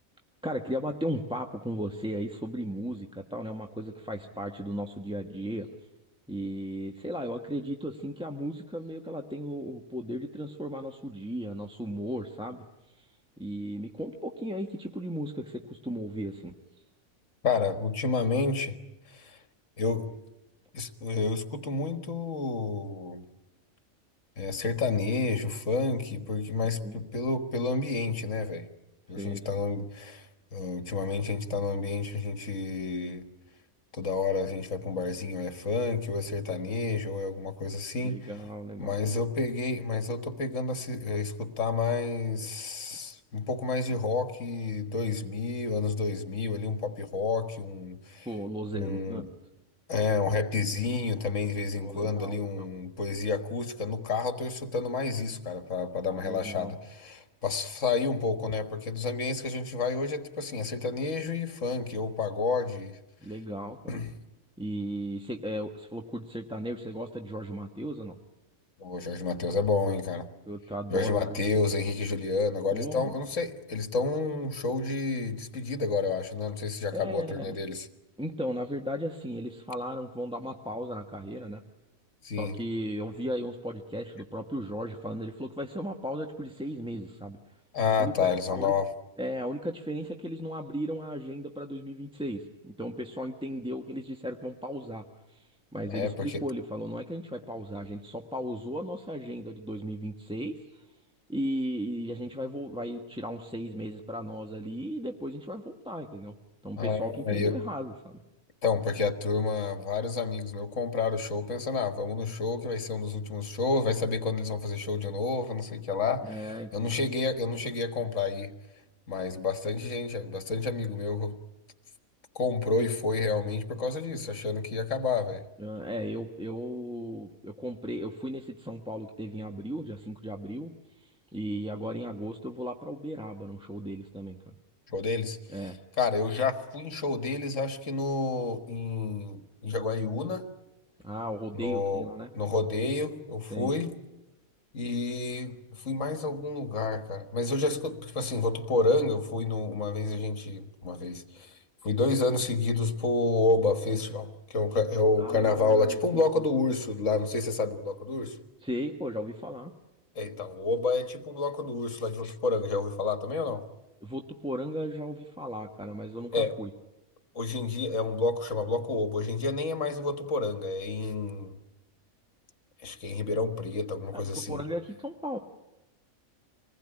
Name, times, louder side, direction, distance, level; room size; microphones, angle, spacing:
voice 1, 0.4-5.7 6.3-16.5 26.8-27.0 29.1-29.6 38.0-39.0 48.2-49.3 51.8-52.7 56.2-56.7 63.2-63.9 64.6-68.2 70.5-71.5 72.7-73.1 76.9-77.6 78.2-81.6 82.4-87.4 88.0-88.7 89.2-100.8 101.3-106.4 106.6-108.2 116.2-116.9 125.6-134.4 135.5-135.8 141.0-142.3 143.5-143.7 155.2-156.4 158.6-159.7 164.0-166.7 174.1-175.4, equal, 5° right, 1.2 m, -36 dB
voice 2, 17.4-18.8 19.1-19.4 19.8-20.1 20.7-23.3 24.4-28.7 29.1-33.3 33.9-38.3 38.8-48.3 48.7-49.3 49.9-63.0 63.9-64.1 68.8-70.3 70.9-77.9 82.2-82.6 87.7-88.9 95.9-96.4 106.8-107.6 108.6-118.5 119.1-121.4 122.4-125.5 134.9-135.4 136.0-140.4 141.5-142.1 142.3-143.9 144.7-158.4 160.2-163.6 166.3-166.6 167.4-171.6 172.8-174.6, left 4 dB, 60° left, 1.9 m, -29 dB
25.5 x 19.5 x 9.9 m
omnidirectional pair, 1.5 m